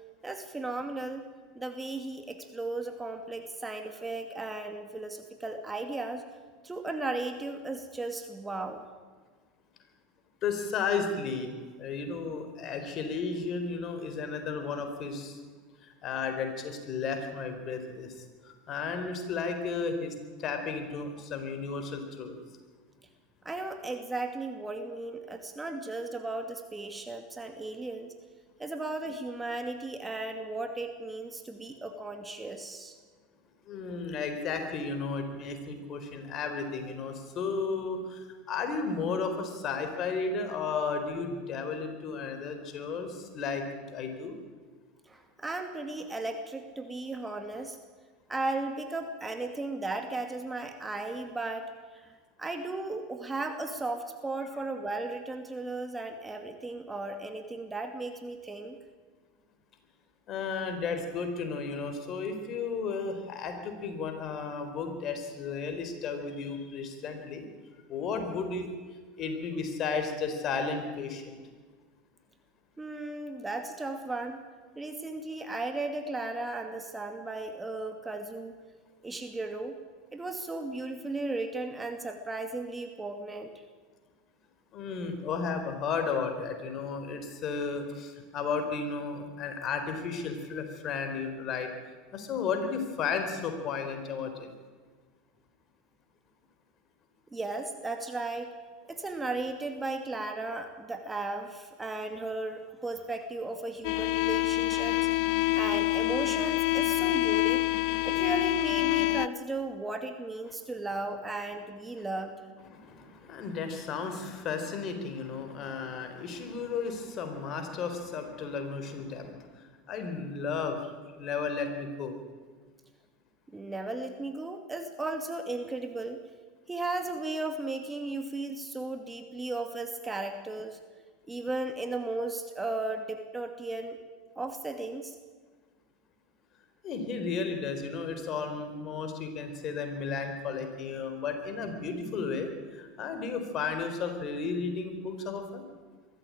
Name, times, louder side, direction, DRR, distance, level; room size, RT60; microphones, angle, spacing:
voice 1, 0.2-1.3 1.5-6.2 6.6-8.8 23.4-28.1 28.6-33.0 45.1-47.8 48.3-52.1 52.4-58.8 72.8-74.4 74.8-78.5 79.0-79.7 80.1-83.5 97.3-98.5 98.9-107.6 108.0-112.3 123.5-126.2 126.7-130.8 131.3-134.0 134.4-135.2, right 2 dB, 15° right, 6 dB, 2.5 m, -35 dB
voice 2, 10.4-15.4 15.8-22.4 33.7-44.4 60.3-67.5 67.9-68.7 69.2-71.3 84.7-91.7 92.1-94.5 108.0-108.1 112.7-120.9 121.2-122.2 136.8-145.6, left 5 dB, 45° left, 6 dB, 4.2 m, -34 dB
sound 1, 103.8-109.3, left 21 dB, 60° left, 0.7 m, -26 dB
22.5 x 14.5 x 8.8 m, 1.5 s
hypercardioid pair, 80°, 0 cm